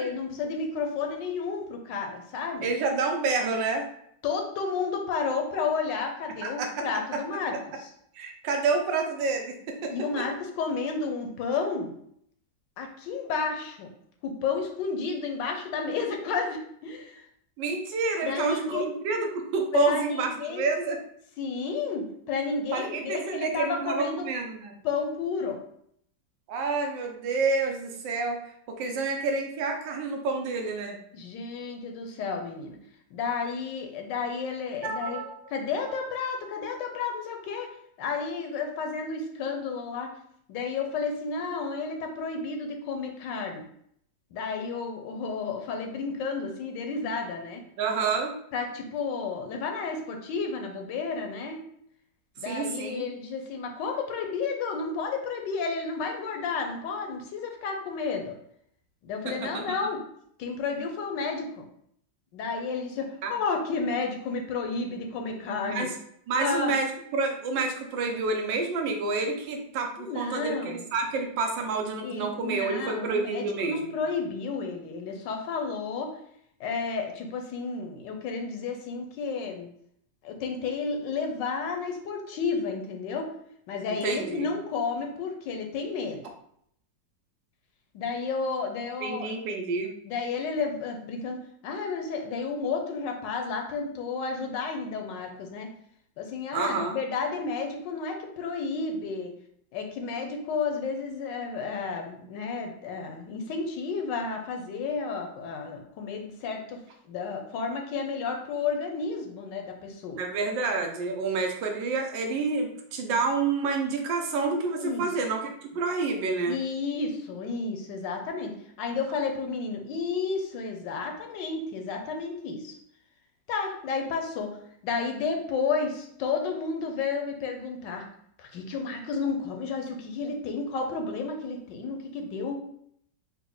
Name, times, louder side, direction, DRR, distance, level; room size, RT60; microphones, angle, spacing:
voice 1, 0.0-2.7 4.2-7.9 9.9-11.9 12.8-13.9 14.2-17.2 18.2-18.8 19.7-20.6 21.4-24.3 24.8-25.6 31.1-32.8 33.1-35.2 35.5-37.7 38.0-40.1 40.5-43.7 44.3-47.6 48.5-51.6 52.4-58.4 59.0-60.0 60.4-61.5 62.3-65.9 66.4-66.7 70.0-70.9 72.0-76.1 76.6-79.7 80.2-83.3 83.7-86.2 87.9-89.3 90.0-95.7 96.2-99.3 99.7-110.2 114.8-115.0 116.5-118.5 118.8-122.8 123.5-124.5 124.8-128.0 128.4-132.5, left 4 dB, 80° left, 4 dB, 1.3 m, -31 dB
voice 2, 2.6-3.8 6.4-6.9 7.1-7.2 8.1-10.2 17.6-21.0 22.7-24.7 26.5-28.4 28.7-31.0 34.8-35.4 47.8-48.3 52.5-53.1 59.3-59.6 63.2-63.3 65.6-65.9 66.3-74.0 84.0-84.5 89.0-89.9 96.5-97.0 110.2-116.6, right 4 dB, 80° right, 3 dB, 1.4 m, -29 dB
4.3 x 2.1 x 3.7 m, 0.69 s
omnidirectional pair, 2.0 m